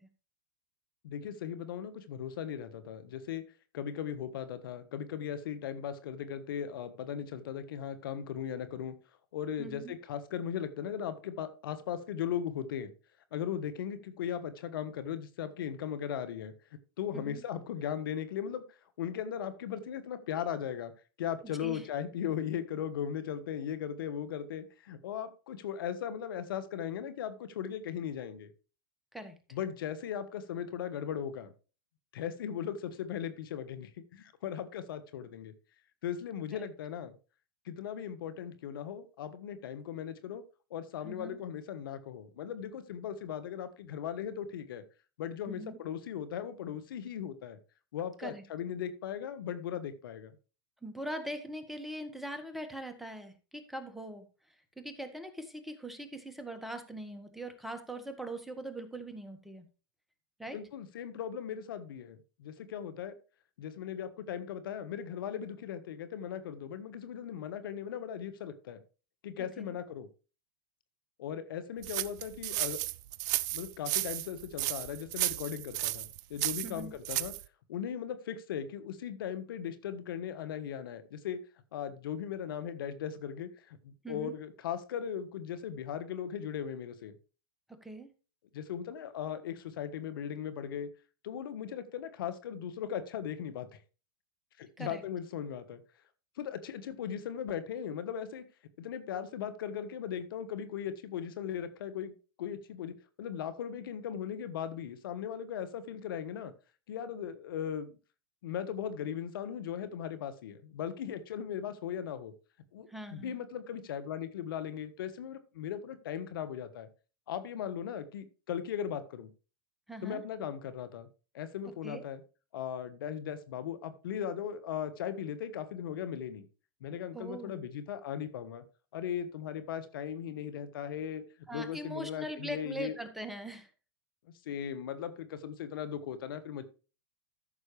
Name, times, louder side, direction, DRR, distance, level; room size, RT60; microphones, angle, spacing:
voice 1, 1.0-3.4 3.7-9.0 9.3-12.9 13.3-16.5 17.0-18.6 19.0-20.9 21.2-28.5 29.5-31.5 32.1-35.5 36.0-37.1 37.6-40.4 40.7-44.8 45.2-47.6 47.9-50.3 60.5-63.1 63.6-68.8 69.2-70.1 71.2-72.8 73.5-77.3 77.7-81.4 81.7-87.1 88.5-90.9 91.2-93.7 94.6-95.8 96.4-98.4 98.8-102.1 102.4-106.5 106.9-108.0 108.4-112.3 112.7-116.9 117.3-119.3 120.0-121.1 121.3-122.2 122.5-126.5 126.8-128.6 128.9-131.2 131.5-132.9 134.4-136.6, left 9 dB, 70° left, 11 dB, 1.3 m, -38 dB
voice 2, 9.6-10.0 17.1-17.4 21.6-21.8 29.1-29.3 36.5-36.6 41.0-41.4 45.5-45.8 48.2-48.4 50.8-54.3 54.8-59.7 60.4-60.6 69.4-69.8 76.6-76.9 84.0-84.3 87.7-88.1 94.8-95.0 112.9-113.3 119.9-120.2 121.8-122.0 127.1-127.7 131.5-133.7, right 1 dB, ahead, 6 dB, 1.6 m, -42 dB
sound 1, 71.8-77.4, right 17 dB, 55° right, 0.6 m, -34 dB
13.5 x 6.3 x 3.3 m, 0.33 s
hypercardioid pair, 115°, 12 cm